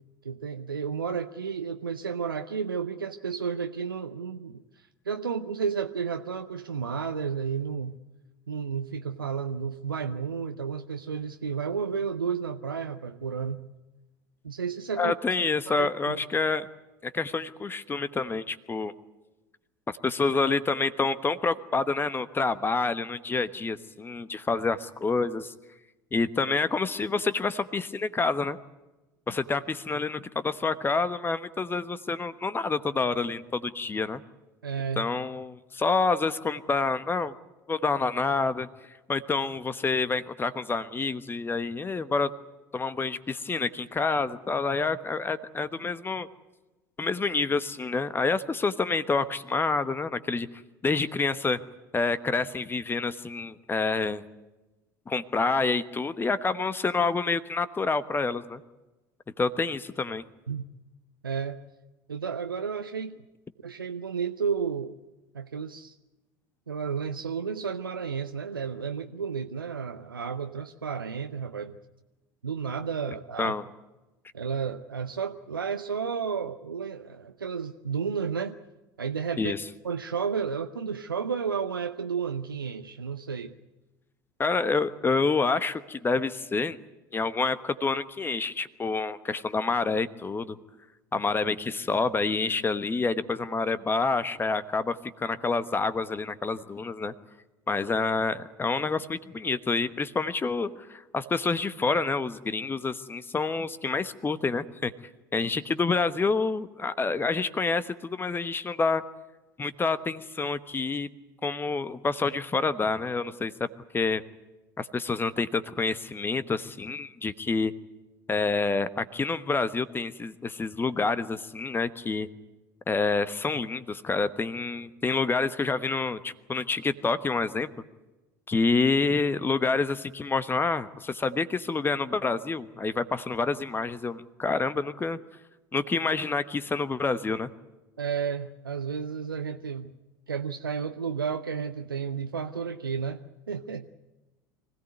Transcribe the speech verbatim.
Que tem, tem- eu moro aqui, eu comecei a morar aqui, mas eu vi que as pessoas daqui não, não- já estão, não sei se é porque já estão acostumadas, aí não, não, não fica falando, não vai muito. Algumas pessoas dizem que vai uma vez ou duas na praia, rapaz, por ano. Não sei se isso é Ah, tem isso. Eu eu acho que é, é questão de costume também. Tipo, as pessoas ali também estão tão tão preocupadas, né, no trabalho, no dia a dia, assim, de fazer as coisas. E também é como se você tivesse uma piscina em casa, né? Você tem a piscina ali no quintal da sua casa, mas muitas vezes você não, não nada toda hora ali, todo dia, né? é, Então, só às vezes quando tá, não, vou dar uma nada. Ou então você vai encontrar com os amigos e aí, "Ei, bora tomar um banho de piscina aqui em casa e tal." Aí é, é- é do mesmo, do mesmo nível, assim, né? Aí as pessoas também estão acostumadas, né? Naquele, dia- desde criança é, crescem vivendo assim, é, com praia e tudo, e acabam sendo algo meio que natural para elas, né? Então tem isso também. é, eu, ta- agora eu achei, achei bonito aqueles, aquelas lençóis, os lençóis maranhenses, né? Deve- É muito bonito, né? A, a água transparente, rapaz. Do nada, a Então, ela é só, lá é só le- aquelas dunas, né? Aí de repente, isso. quando chove, ela- quando chove é uma época do ano que enche, não sei. Cara, eu, eu acho que deve ser em alguma época do ano que enche, tipo, questão da maré e tudo. A maré meio que sobe, aí enche ali, aí depois a maré baixa, aí acaba ficando aquelas águas ali naquelas dunas, né? Mas é, é um negócio muito bonito, e principalmente o- as pessoas de fora, né? Os gringos, assim, são os que mais curtem, né? A gente aqui do Brasil, a, a gente conhece tudo, mas a gente não dá muita atenção aqui como o pessoal de fora dá, né? Eu não sei se é porque as pessoas não têm tanto conhecimento assim de que é, aqui no Brasil tem esses, esses lugares assim, né, que é, são lindos, cara. Tem, tem lugares que eu já vi no, tipo, no TikTok, um exemplo, que lugares assim que mostram, ah, você sabia que esse lugar é no Brasil? Aí vai passando várias imagens, eu, caramba, nunca, nunca ia imaginar que isso é no Brasil, né? É, às vezes a gente quer buscar em outro lugar o que a gente tem de fartura aqui, né?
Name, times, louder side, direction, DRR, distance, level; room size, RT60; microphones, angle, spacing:
voice 1, 0.2-8.0 8.5-13.7 14.4-15.1 15.7-16.2 34.6-35.1 60.5-60.7 61.2-61.6 62.1-63.2 63.6-65.0 65.3-65.9 66.7-71.8 72.4-73.5 74.3-78.6 79.0-79.5 79.8-83.5 138.0-139.9 140.3-143.9, right 6 dB, 80° right, 7 dB, 0.7 m, -32 dB
voice 2, 15.0-16.7 17.0-18.9 19.9-25.5 26.1-28.6 29.3-34.2 35.0-37.3 37.7-38.7 39.1-42.3 42.7-46.3 47.0-50.5 50.8-51.6 51.9-54.2 55.1-58.6 59.4-60.2 73.4-73.6 79.4-79.6 84.4-86.8 87.1-90.6 91.1-97.1 97.7-104.9 105.3-109.0 109.6-111.1 111.4-113.7 113.9-114.2 114.8-117.7 118.3-122.3 122.9-127.7 128.5-135.2 135.7-137.5, left 4 dB, 20° left, 14 dB, 1.2 m, -28 dB
25.0 x 17.0 x 9.5 m, 1.1 s
figure-of-eight pair, 70°, 11 cm